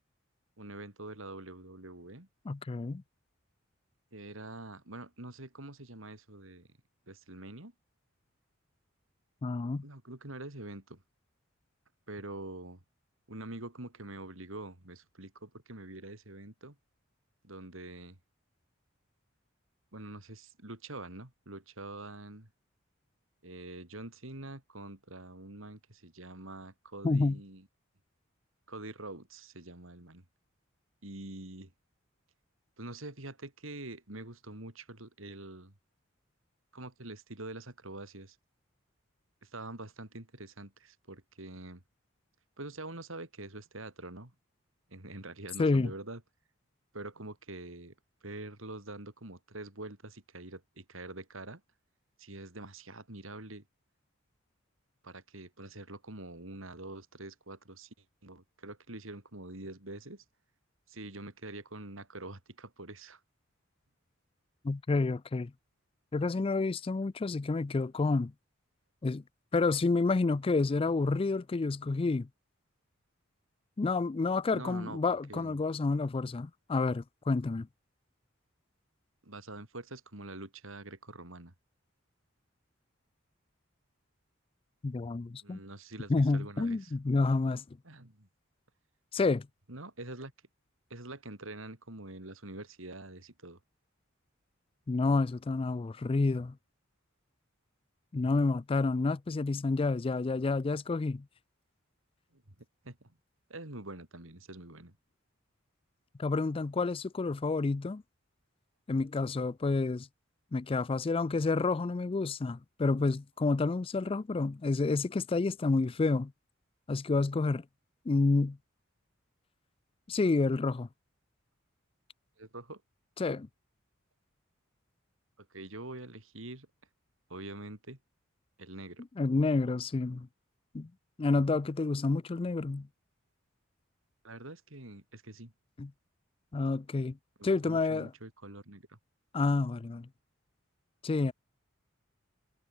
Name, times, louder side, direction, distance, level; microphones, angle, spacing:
voice 1, 0.6-2.3 4.1-6.7 7.1-7.7 9.8-11.0 12.1-12.8 13.3-16.8 17.4-18.2 19.9-22.5 23.4-27.7 28.7-30.2 31.0-31.7 32.8-35.7 36.7-38.4 39.4-41.8 42.6-44.3 44.9-46.2 46.9-47.9 48.2-51.6 52.2-53.6 55.0-57.9 58.2-60.2 60.9-63.2 74.5-75.0 75.3-75.6 79.2-81.5 85.4-86.9 87.8-88.3 89.7-90.3 90.9-93.6 96.0-96.1 102.3-102.4 102.8-103.2 103.5-105.0 122.4-122.8 125.4-126.7 127.3-128.0 128.6-129.0 134.2-135.5 137.4-139.0, right 2 dB, 75° right, 4.0 m, -45 dB
voice 2, 2.5-3.0 9.4-9.8 27.0-27.4 45.6-45.9 64.6-65.5 66.1-68.3 69.0-69.2 69.5-72.3 73.8-77.7 84.8-85.6 86.1-87.6 89.1-89.5 94.9-96.6 98.1-101.3 106.2-108.0 108.9-110.1 110.5-116.3 116.9-117.6 118.1-118.6 120.1-120.9 123.2-123.5 129.2-130.3 130.7-130.9 131.2-132.9 135.8-135.9 136.5-137.2 137.4-138.1 139.3-140.1 141.0-141.3, left 3 dB, 25° left, 0.4 m, -29 dB
head